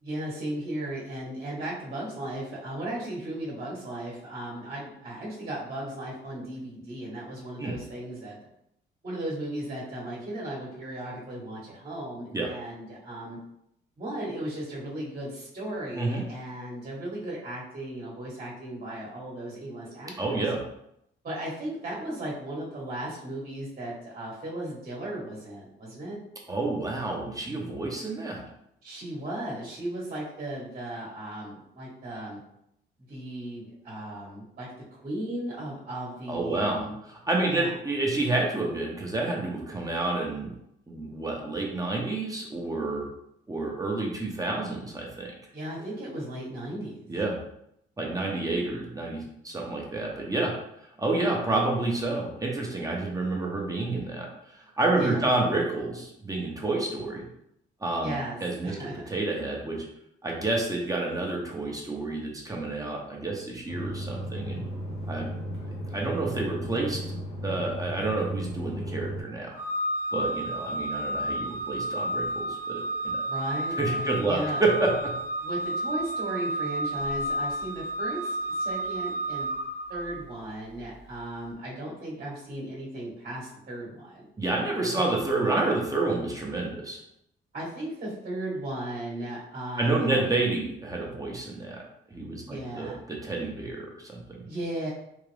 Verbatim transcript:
Yeah, same here, and and back to Bugs Life, uh, what actually drew me to Bugs Life, um, I I actually got Bugs Life on D V D, and that was one of those Mm. things that one of those movies that, uh, my kid and I would periodically watch at home, Yeah. and, um, one, it was just a really good story Mhm. and a really good acting, you know, voice acting by all of those A-list Oh, actors, yeah. but I think that was, like, one of the last movies that, uh, Phyllis Diller was in, wasn't it? Oh, wow, was she a voice in that? She was, she was like the the, um, like the the, um, like the queen of of Oh, the, wow. um I mean, it yeah. i she had to have been 'cause that had to have come out in, what, late nineties or or early two thousands, I think. Yeah, I think it was late nineties. Yeah, like ninety-eight or ninety something like that, but yeah. Oh, yeah, probably so. Interesting, I didn't remember her being in that. I remember Yeah. Don Rickles being in Toy Story, um, Yes. as Mister Potato Head, which I guess they've got another Toy Story that's coming out, I guess, this year or something, and I I don't know if they replaced, uh, I I don't know who's doing the character now, but, you know, I mean, I don't know how you replace Don Rickles, but, you Right? know, good luck. Yeah. With the Toy Story franchise, I've seen the first, second, and third one, um, I don't think I've seen anything past the third one. Yeah, I never saw the third one, I heard the third one was tremendous. I think the third one, I know um Ned Beatty had a voice in that. He was like the Yeah. the teddy bear or something. Yeah.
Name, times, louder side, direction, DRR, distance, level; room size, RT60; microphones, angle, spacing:
voice 1, 0.0-8.4 9.0-13.4 14.0-20.4 21.2-26.2 28.8-32.4 33.1-37.0 37.5-37.7 45.5-47.0 55.0-55.3 58.0-59.1 73.3-74.6 75.4-79.5 79.9-84.3 85.1-85.2 87.5-90.4 92.4-93.0 94.4-94.9, right 1 dB, 40° right, -5 dB, 1.3 m, -36 dB
voice 2, 20.2-20.6 26.5-28.4 36.3-36.8 37.1-40.5 40.9-43.0 43.5-45.3 47.1-47.4 48.0-50.5 51.0-54.3 54.5-57.3 57.8-58.8 59.1-59.8 60.2-64.6 65.1-65.3 65.9-67.0 67.4-69.6 70.1-72.8 73.0-73.1 73.8-75.1 84.4-87.0 89.8-91.8 92.1-94.5, right 2 dB, 15° right, -1 dB, 0.9 m, -29 dB
sound 1, 63.7-69.2, equal, 85° left, 1.0 m, -35 dB
Organ, 69.6-80.3, right 1 dB, 55° left, 1.0 m, -31 dB
3.6 x 2.5 x 3.3 m, 0.77 s
cardioid pair, 90°, 20 cm